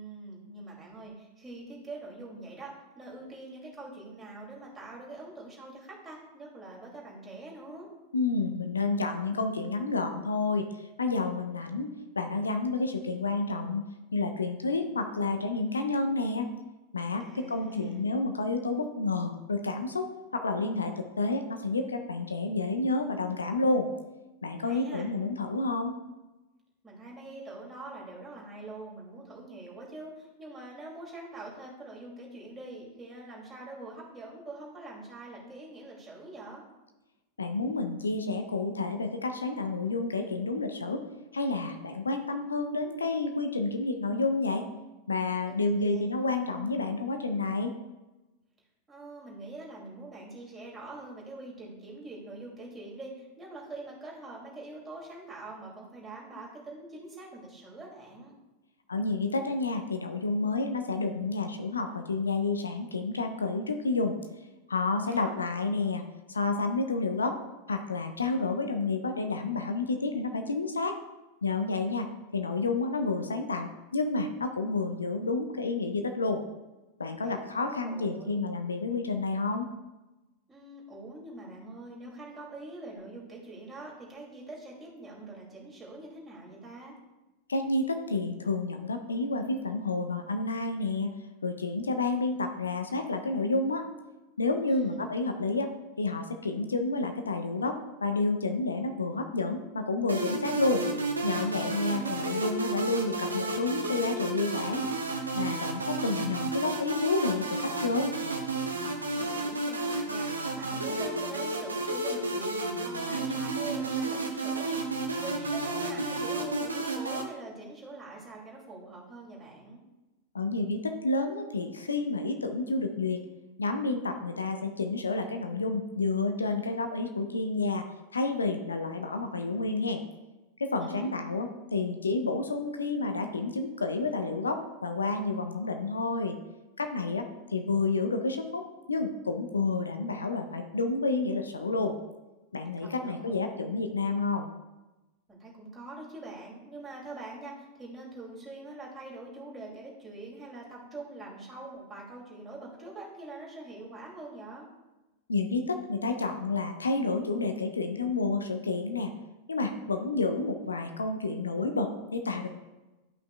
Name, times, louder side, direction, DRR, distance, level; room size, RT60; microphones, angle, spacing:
voice 1, 0.0-7.9 17.2-18.0 24.6-25.0 26.8-36.6 45.4-46.2 48.9-58.3 65.0-65.3 77.2-78.4 80.5-87.0 94.7-95.0 101.6-102.2 109.1-119.8 130.8-131.1 142.8-143.6 145.3-154.7, right 2 dB, 15° right, -4 dB, 2.4 m, -44 dB
voice 2, 8.1-13.8 14.1-16.5 16.9-23.9 24.4-25.9 37.4-41.0 41.3-44.6 45.1-47.7 58.9-64.2 64.7-66.0 66.3-67.4 67.7-71.0 71.4-72.1 72.3-76.4 77.0-79.7 87.5-91.1 91.4-93.9 94.4-95.7 96.0-100.9 101.2-104.8 105.3-108.1 120.3-123.2 123.6-127.8 128.1-130.0 130.6-136.4 136.8-142.0 142.5-144.5 155.3-159.1 159.5-162.5, left 3 dB, 75° left, 7 dB, 0.6 m, -30 dB
sound 1, 100.1-117.2, right 2 dB, 75° right, 0.9 m, -32 dB
12.0 x 5.6 x 2.2 m, 1.1 s
figure-of-eight pair, 90°, 0 cm